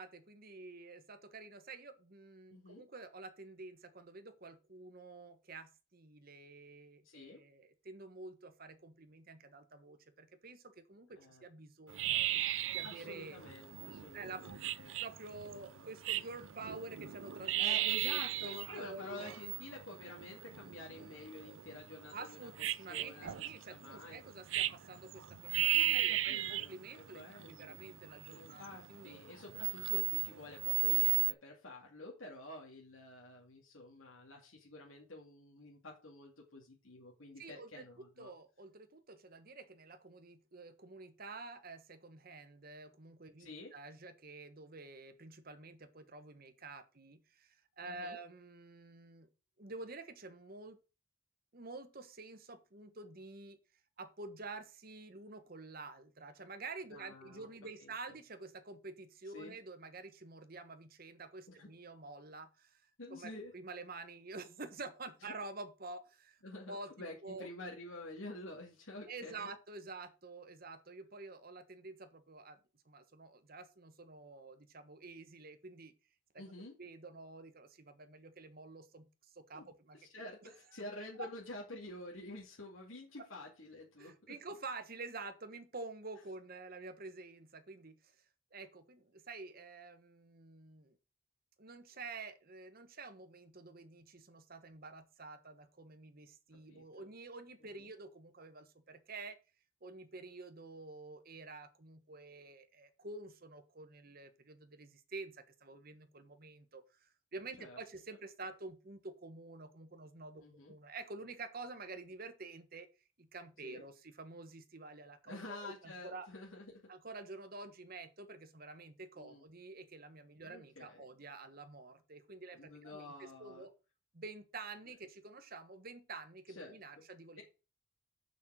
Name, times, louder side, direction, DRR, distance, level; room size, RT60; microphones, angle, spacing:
voice 1, 0.0-12.3 12.7-13.4 14.1-14.4 15.0-17.8 18.0-19.4 22.1-28.6 28.9-29.2 37.4-37.8 38.2-49.3 49.6-50.8 51.5-53.6 54.0-62.8 63.1-66.4 66.7-66.9 67.2-67.5 69.1-72.6 72.8-75.9 76.3-76.4 76.8-79.1 79.3-80.0 80.4-80.5 81.2-81.3 84.0-88.1 88.5-91.0 91.6-99.4 99.8-112.9 113.2-116.3 116.9-123.7 124.1-127.4, right 3 dB, 45° right, 9 dB, 1.3 m, -49 dB
voice 2, 2.5-2.8 7.0-7.4 11.2-11.5 12.5-14.9 15.7-15.8 17.6-22.5 22.9-24.2 25.7-27.8 28.3-38.3 43.4-43.7 47.9-48.2 56.9-57.5 57.8-57.9 59.3-59.5 61.5-61.7 63.0-63.5 66.4-69.5 76.4-76.7 79.5-79.7 79.9-84.4 96.7-96.8 97.7-97.9 107.6-107.8 110.4-110.7 113.6-113.8 115.3-116.8 119.2-119.5 120.4-121.0 122.5-123.7 126.5-127.0 127.4-127.5, left 2 dB, 80° left, -2 dB, 2.4 m, -49 dB
sound 1, 11.9-31.3, right 14 dB, 75° right, 0.5 m, -35 dB
7.2 x 5.9 x 7.4 m, 0.32 s
head